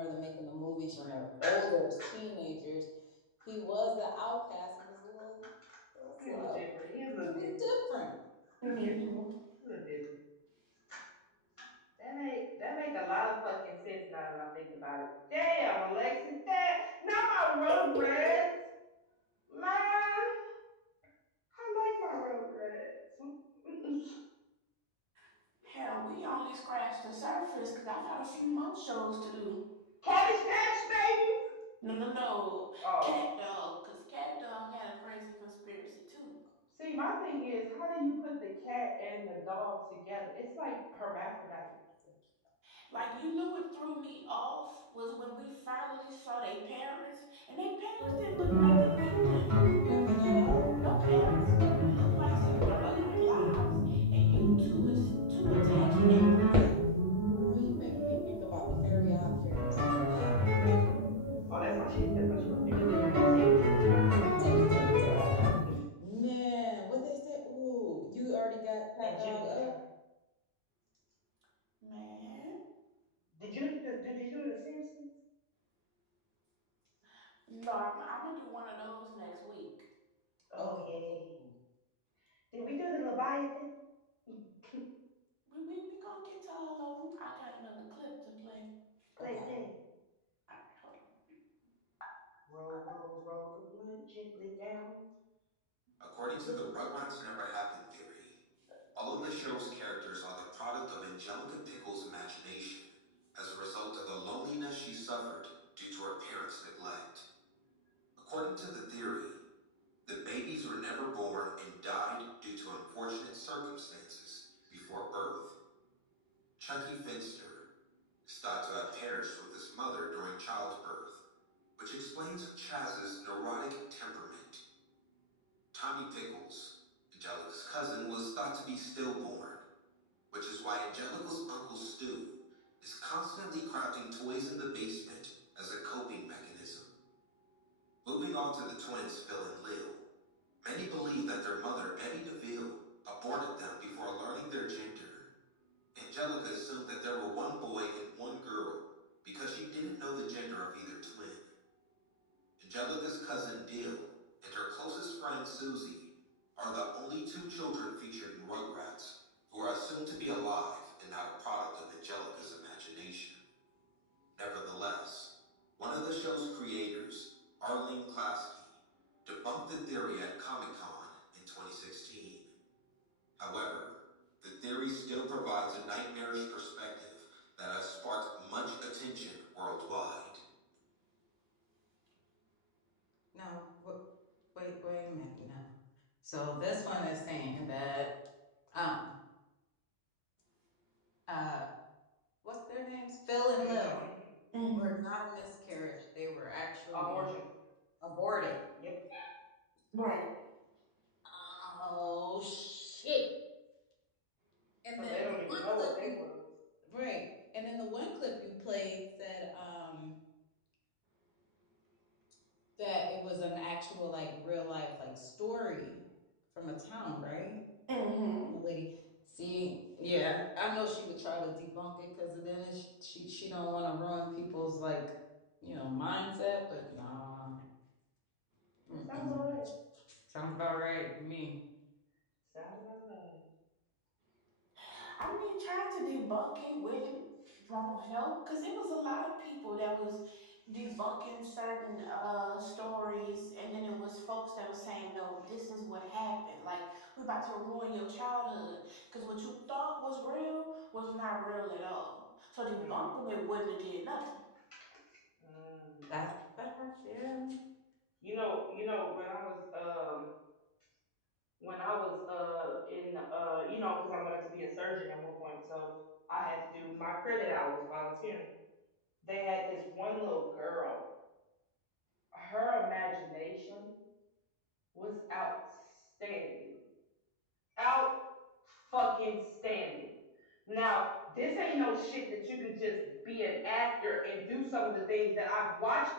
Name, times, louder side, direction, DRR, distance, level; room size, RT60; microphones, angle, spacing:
voice 1, 0.0-2.8 3.5-5.5 5.9-6.6 7.2-8.1 49.8-50.8 57.3-60.3 64.4-65.5 66.0-69.7 80.6-80.7 81.1-81.5 89.2-89.5 183.3-184.0 184.6-185.6 186.2-188.1 188.7-189.1 191.3-191.7 192.4-194.1 194.7-197.2 198.0-198.5 201.2-203.2 204.8-206.1 206.8-207.2 207.5-210.1 212.8-216.0 216.6-217.6 218.5-218.8 219.4-225.0 225.6-227.6 228.9-229.4 230.1-231.5 256.1-256.3 256.6-257.6, left 3 dB, 70° left, -1 dB, 0.9 m, -38 dB
voice 2, 6.2-7.5 8.6-8.9 9.6-10.1 10.9-11.1 11.6-11.7 12.0-18.4 19.5-20.4 21.5-22.9 23.2-23.3 23.6-24.2 30.0-31.4 32.8-33.1 36.8-41.7 50.0-50.2 57.9-58.2 61.5-62.8 63.3-64.4 69.0-69.5 73.3-75.1 80.5-81.3 82.5-83.7 84.3-84.8 89.2-89.7 92.0-92.1 92.5-95.1 96.4-96.9 193.6-193.9 196.9-197.4 198.8-199.4 205.0-206.4 228.9-229.7 232.5-233.4 252.8-252.9 255.4-256.1 258.2-260.2 261.6-265.9 266.3-268.4 269.2-271.0 272.3-273.9 274.9-275.6 276.2-276.7 277.8-278.1 278.9-280.1 280.7-286.1, left 1 dB, 35° left, -7 dB, 0.6 m, -36 dB
voice 3, 8.6-9.3 17.9-18.4 25.2-25.3 25.6-29.6 31.8-36.4 42.6-49.5 50.8-51.5 51.9-56.7 71.8-72.6 77.0-79.7 85.5-88.7 90.5-90.6 90.8-90.9 96.0-98.4 98.9-102.8 103.3-107.3 108.3-109.4 110.1-114.4 114.7-115.6 116.6-117.6 118.3-121.2 121.8-124.6 125.7-126.7 127.1-129.6 130.3-132.2 132.5-136.9 138.1-140.0 140.6-142.8 143.0-145.3 145.9-148.8 149.2-151.4 152.6-154.1 154.4-156.1 156.6-159.2 159.5-163.4 164.3-165.3 165.8-168.7 169.2-172.4 173.4-174.0 174.4-180.4 194.5-195.1 199.9-200.3 217.9-218.6 234.8-254.3 266.9-267.0, right 1 dB, 60° right, -3 dB, 0.9 m, -41 dB
sound 1, 48.0-65.8, equal, 20° right, 0.7 m, -28 dB
2.3 x 2.0 x 3.8 m, 0.96 s
omnidirectional pair, 1.3 m